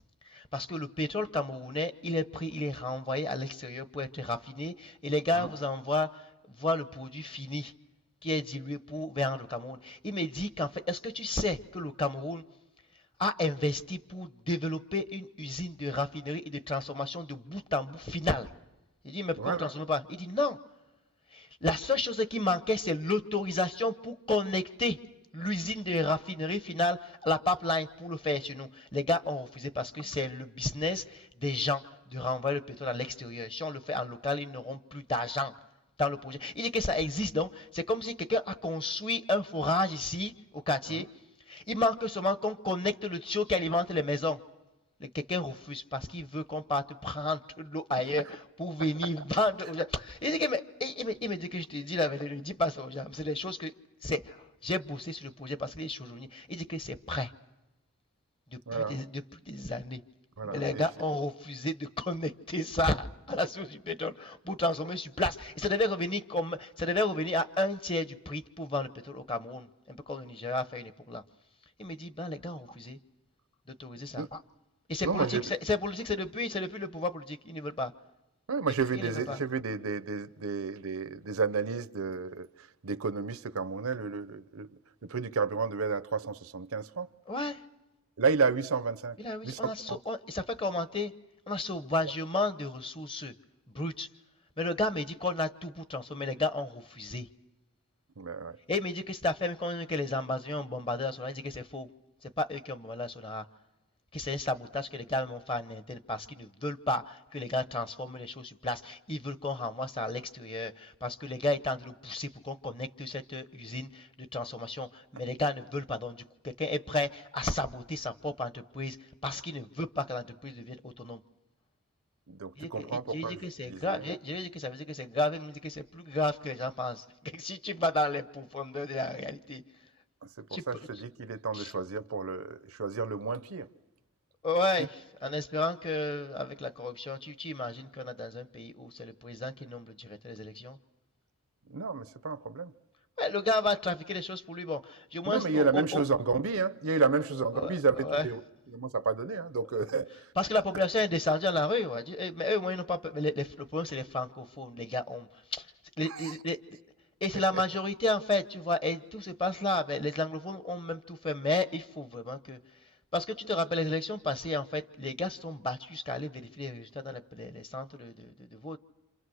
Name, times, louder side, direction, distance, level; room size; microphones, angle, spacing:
voice 1, 0.3-7.7 8.2-12.4 13.2-18.5 19.0-20.6 21.3-25.0 25.3-31.8 32.1-35.5 36.0-41.1 41.5-44.4 45.0-53.7 54.0-57.3 58.5-60.0 60.4-71.2 71.8-73.0 73.7-74.4 74.9-77.9 79.0-79.4 87.3-87.6 89.2-91.1 91.5-93.3 93.7-94.1 94.6-97.3 98.7-101.9 102.2-103.4 104.1-116.2 116.6-119.0 119.2-121.2 122.6-129.6 130.5-130.6 131.5-131.7 134.4-134.9 135.2-140.8 143.2-146.0 147.0-147.1 147.5-147.7 148.0-148.3 150.4-155.7 156.0-156.6 157.2-162.6 163.1-168.8, left 2 dB, 25° left, 0.9 m, -32 dB
voice 2, 19.4-19.7 40.9-41.0 58.7-58.9 60.4-60.8 74.2-74.3 75.0-75.5 78.5-84.7 85.0-87.1 88.2-89.2 89.4-89.6 89.9-90.0 98.2-98.6 122.3-123.3 123.6-124.1 130.2-133.7 134.8-134.9 141.7-142.7 145.3-148.4 148.7-150.3 156.1-156.3, right 4 dB, 70° right, 0.8 m, -31 dB
28.0 x 27.5 x 6.4 m
head